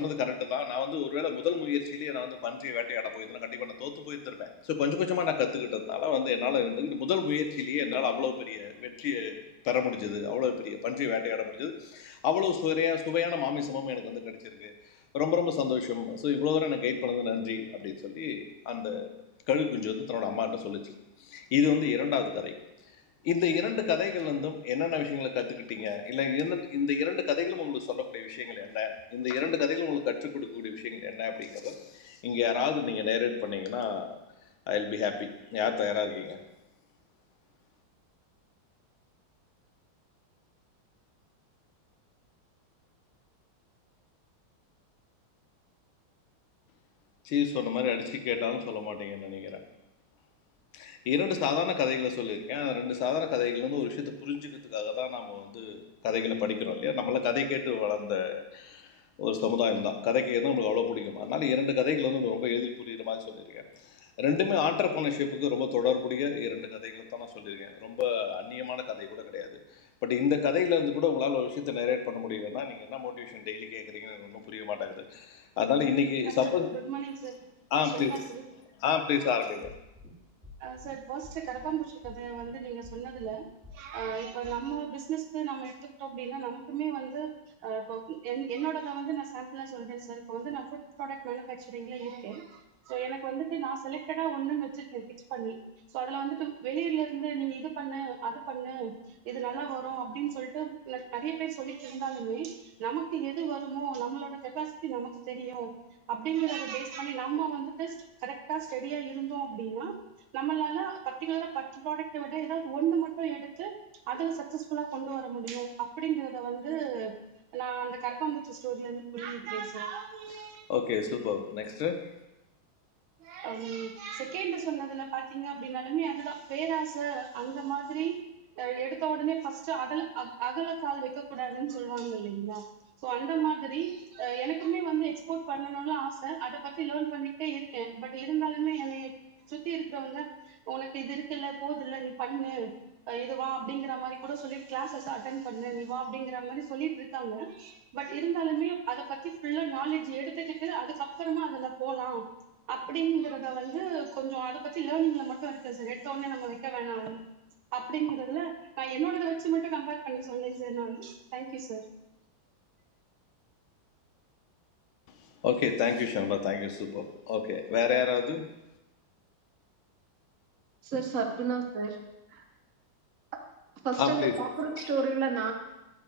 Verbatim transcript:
Correct தான். நான் வந்து ஒருவேளை முதல் முயற்சியிலேயே நான் வந்து பன்றியை வேட்டையாட போயிருந்தேன், கண்டிப்பாக நான் தோற்று போயிருந்திருப்பேன். ஸோ கொஞ்சம் கொஞ்சமாக நான் கற்றுக்கிட்டதுனால வந்து என்னால் வந்து முதல் முயற்சியிலேயே என்னால் அவ்வளோ பெரிய வெற்றியை பெற முடிஞ்சது, அவ்வளோ பெரிய பன்றியை வேட்டையாட முடிஞ்சது. அவ்வளோ சுவையாக சுவையான மாமிசமும் எனக்கு வந்து கிடைச்சிருக்கு. ரொம்ப ரொம்ப சந்தோஷம். ஸோ இவ்வளோ தூரம் எனக்கு கைட் பண்ணது நன்றி அப்படின்னு சொல்லி அந்த கழுகு குஞ்சு வந்து தன்னோட அம்மாட்ட சொல்லிச்சு. இது வந்து இரண்டாவது கதை. இந்த இரண்டு கதைகள் வந்தும் என்னென்ன விஷயங்களை கற்றுக்கிட்டீங்க, இல்லை என்ன இந்த இரண்டு கதைகளும் உங்களுக்கு சொல்லக்கூடிய விஷயங்கள் என்ன, இந்த இரண்டு கதைகளும் உங்களுக்கு கற்றுக் கொடுக்கக்கூடிய விஷயங்கள் என்ன அப்படிங்கிறத இங்கே யாராவது நீங்கள் நேரேட் பண்ணிங்கன்னா ஐ வில் பி ஹாப்பி. யார் தயாராக இருக்கீங்க? சீஸ் சொன்ன மாதிரி அடிச்சு கேட்டாலும் சொல்ல மாட்டீங்கன்னு நினைக்கிறேன். இரண்டு சாதாரண கதைகளை சொல்லியிருக்கேன். அந்த ரெண்டு சாதாரண கதைகள் வந்து ஒரு விஷயத்தை புரிஞ்சுக்கிறதுக்காக தான் நம்ம வந்து கதைகளை படிக்கிறோம் இல்லையா. நம்மள கதை கேட்டு வளர்ந்த ஒரு சமுதாயம் தான். கதை கேட்க நம்மளுக்கு அவ்வளோ பிடிக்கும். அதனால் இரண்டு கதைகள் வந்து ரொம்ப எளிதில் புரிகிற மாதிரி சொல்லியிருக்கேன். ரெண்டுமே ஆண்டர்ப்ரனர்ஷிப்புக்கு ரொம்ப தொடர்புடைய இரண்டு கதைகளை தான் நான் சொல்லியிருக்கேன். ரொம்ப அந்நியமான கதை கூட கிடையாது. பட் இந்த கதையில் இருந்து கூட உங்களால் ஒரு விஷயத்தை நரேட் பண்ண முடியும்னா நீங்கள் என்ன மோட்டிவேஷன் டெய்லி கேட்குறீங்கன்னு எனக்கு ஒன்றும் புரிய மாட்டேங்குது. அதனால் இன்றைக்கி suppose ah please ah please ஆரம்பிங்க சார். ஃபர்ஸ்ட்டு கரப்பாம்பூச்சி கதை வந்து நீங்கள் சொன்னதில் இப்போ நம்ம பிஸ்னஸ்க்கு நம்ம எடுத்துக்கிட்டோம் அப்படின்னா நமக்குமே வந்து இப்போ என் என்னோடதை வந்து நான் சாம்பிளாக சொல்கிறேன் சார். இப்போ வந்து நான் ஃபுட் ப்ராடக்ட் மேனுஃபேக்சரிங்கில் இருக்கேன். ஸோ எனக்கு வந்துட்டு நான் செலக்டடாக ஒன்று வச்சுருக்கேன் ஃபிக்ஸ் பண்ணி. ஸோ அதில் வந்துட்டு வெளியிலேருந்து நீங்கள் இது பண்ணு அது பண்ணு இது நல்லா வரும் அப்படின்னு சொல்லிட்டு நிறைய பேர் சொல்லிட்டு இருந்தாலுமே நமக்கு எது வருமோ நம்மளோட கெப்பாசிட்டி நமக்கு தெரியும் அப்படிங்கிறத பேஸ் பண்ணி நம்ம வந்துட்டு கரெக்டாக ஸ்டெடியாக இருந்தோம் அப்படின்னா நம்மளால பர்டிகுலராக பத்து ப்ராடக்டை விட ஏதாவது ஒன்று மட்டும் எடுத்து அதில் சக்ஸஸ்ஃபுல்லாக கொண்டு வர முடியும் அப்படிங்கிறத வந்து நான் அந்த கரப்பாம்பூச்சி ஸ்டோரியிலேருந்து புரிஞ்சுக்கிறேன் sir. Okay, super. Next second சொன்னதுல பாத்தீங்க அப்படின்னாலுமே அதுதான் பேராசை. அந்த மாதிரி எடுத்த உடனே ஃபர்ஸ்ட் அகல அகல கால் வைக்கக்கூடாதுன்னு சொல்லுவாங்க இல்லைங்களா. ஸோ அந்த மாதிரி எனக்குமே வந்து எக்ஸ்போர்ட் பண்ணணும்னு ஆசை. அதை பத்தி லேர்ன் பண்ணிக்கிட்டே இருக்கேன். பட் இருந்தாலுமே என்னை சுத்தி இருக்கிறவங்க உனக்கு இது இருக்குல்ல போதில்ல நீ பண்ணு இது வா அப்படிங்கிற மாதிரி கூட சொல்லி கிளாஸஸ் அட்டென்ட் பண்ணு நீ வா அப்படிங்கிற மாதிரி சொல்லிட்டு இருக்காங்க. பட் இருந்தாலுமே அதை பத்தி ஃபுல்லா நாலேஜ் எடுத்துக்கிட்டு அதுக்கப்புறமா அதுல போகலாம் அப்படிங்கிறத வந்து கொஞ்சம் அதை பத்தி லேர்னிங்ல மட்டும் இருக்கு சார். எடுத்த உடனே நம்ம வைக்க வேணாம் அப்படிங்கிறதுல நான் என்னோடதை வச்சு மட்டும் கம்பேர் பண்ணி சொன்னேன் சார் நான். Thank you sir. Okay, thank you ஷம்பா, thank you, super. Okay, வேற யாராவது? Sir சர்துனா sir. ஃபர்ஸ்ட் அந்த கார்ப்பரேட் ஸ்டோரியில நான்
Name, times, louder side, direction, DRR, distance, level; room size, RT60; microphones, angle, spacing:
voice 1, 0.0-14.7 15.1-19.1 19.5-21.0 21.3-22.6 23.2-34.1 34.7-36.4 47.2-49.6 50.7-58.9 59.2-63.6 64.2-69.6 70.0-76.8 77.7-78.2 78.8-79.7 120.7-122.1 165.4-168.5 174.0-174.4 174.8-174.9, left 7 dB, 90° left, 7 dB, 1.7 m, -30 dB
voice 2, 76.2-77.4 77.8-78.4 80.6-87.3 87.6-95.6 95.9-99.0 99.2-105.7 106.1-110.0 110.3-113.7 114.1-117.2 117.5-120.7 123.2-128.2 128.6-132.7 133.0-139.1 139.5-142.7 143.1-152.3 152.7-157.2 157.7-161.9, right 8 dB, 80° right, 5 dB, 1.6 m, -34 dB
sound 1, 79.6-80.1 80.4-80.9 81.2-81.7 82.0-82.5 82.8-83.3 83.6-84.1 84.4-84.5, left 4 dB, 5° right, 2.6 m, -48 dB
voice 3, 170.8-171.9 173.8-175.5, right 4 dB, 50° right, 4 dB, 1.2 m, -30 dB
11.0 x 4.8 x 5.1 m, 0.93 s
omnidirectional pair, 2.2 m